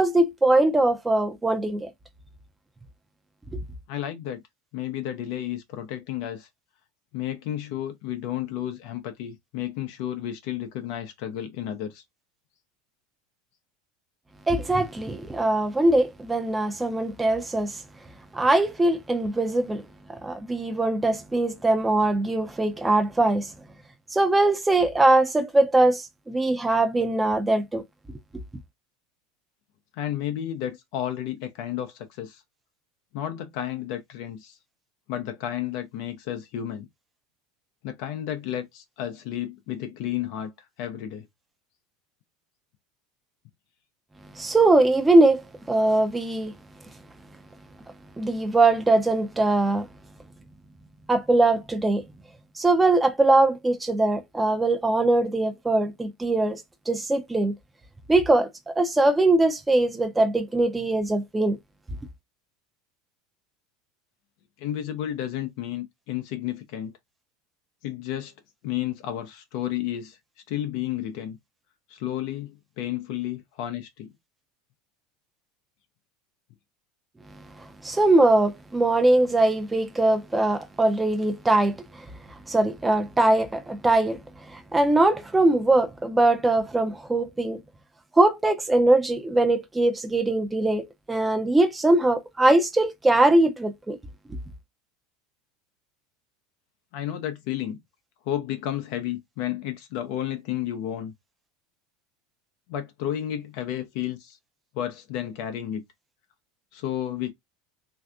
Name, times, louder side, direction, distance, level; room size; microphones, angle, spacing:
voice 1, 0.0-1.9 14.5-17.8 18.3-19.8 20.1-23.5 24.1-27.8 44.4-46.5 48.2-49.9 51.1-52.0 52.6-57.5 58.1-61.6 77.8-82.1 82.5-84.2 84.5-87.6 88.2-94.0, right 2 dB, 15° right, 0.7 m, -21 dB
voice 2, 3.9-4.4 4.7-6.5 7.1-12.0 30.0-32.4 33.1-34.6 35.1-36.9 37.8-40.5 40.8-41.3 64.6-66.9 67.8-68.3 68.6-70.2 70.5-71.4 71.9-74.1 96.9-97.8 98.3-101.1 102.7-104.4 104.7-105.8 106.7-107.3, left 11 dB, 60° left, 0.6 m, -32 dB
3.2 x 2.6 x 2.3 m
hypercardioid pair, 80°, 0 cm